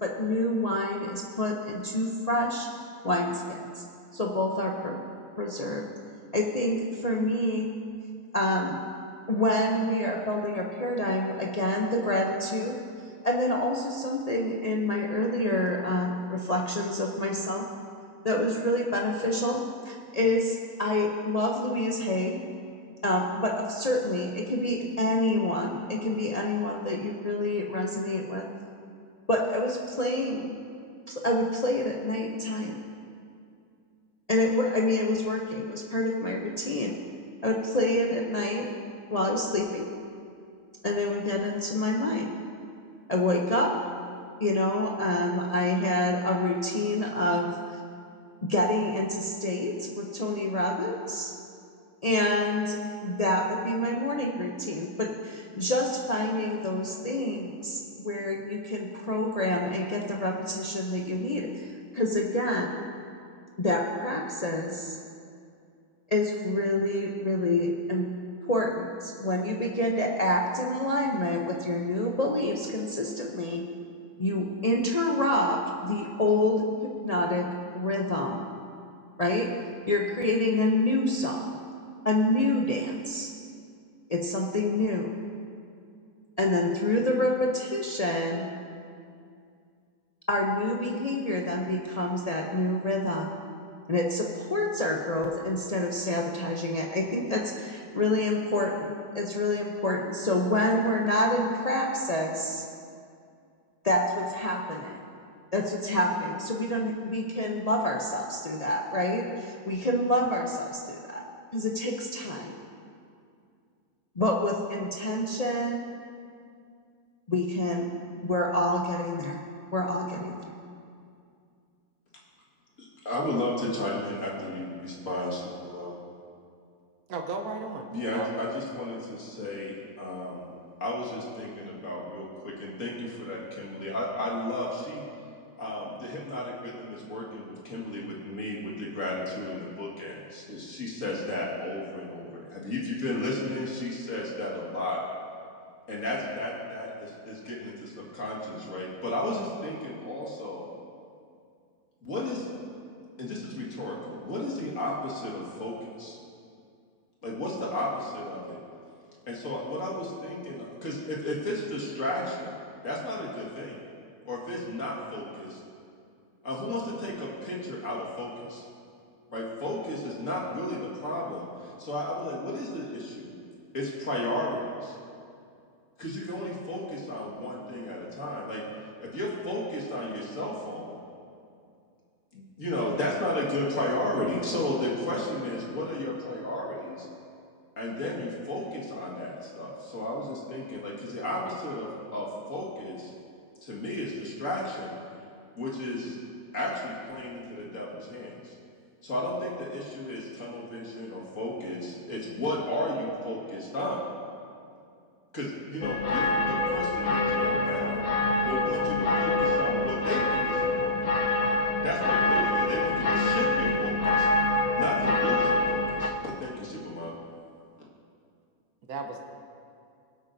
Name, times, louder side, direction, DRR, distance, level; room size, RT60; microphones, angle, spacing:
voice 1, 0.0-2.7 3.0-3.8 4.1-5.0 5.4-5.9 6.3-7.7 8.3-8.8 9.3-12.8 13.2-17.7 18.2-22.4 23.0-28.5 29.3-30.6 31.1-32.8 34.3-37.0 37.4-38.7 39.1-39.9 40.8-42.3 43.1-43.7 44.4-47.8 48.4-51.3 52.0-62.8 63.6-65.0 66.1-68.1 68.4-73.7 74.2-78.4 79.2-79.5 79.9-81.6 82.0-83.3 84.1-85.1 86.4-88.5 90.3-93.3 93.9-98.9 99.1-102.6 103.8-105.1 105.5-111.2 111.5-112.5 114.2-115.8 117.3-117.9 118.2-119.4 119.7-120.5, left 1 dB, 40° left, -1 dB, 0.5 m, -27 dB
voice 2, 122.8-126.0 127.9-130.5 130.8-135.0 135.6-145.0 145.9-150.7 152.0-152.5 153.2-156.2 157.2-158.6 159.3-162.5 162.8-163.8 164.3-165.6 166.4-168.6 169.3-173.3 173.7-175.0 176.0-178.6 179.0-181.0 182.3-187.1 187.8-193.1 193.6-194.9 195.6-196.2 196.5-198.5 199.0-204.0 205.3-208.1 208.4-210.9 211.8-214.3 214.8-217.1, left 1 dB, 60° left, -4 dB, 2.2 m, -33 dB
voice 3, 127.1-128.4 218.8-219.2, right 3 dB, 85° right, 3 dB, 1.4 m, -35 dB
sound 1, 205.8-216.1, left 2 dB, 75° left, 1.4 m, -26 dB
21.5 x 8.4 x 2.6 m, 2.4 s
omnidirectional pair, 1.6 m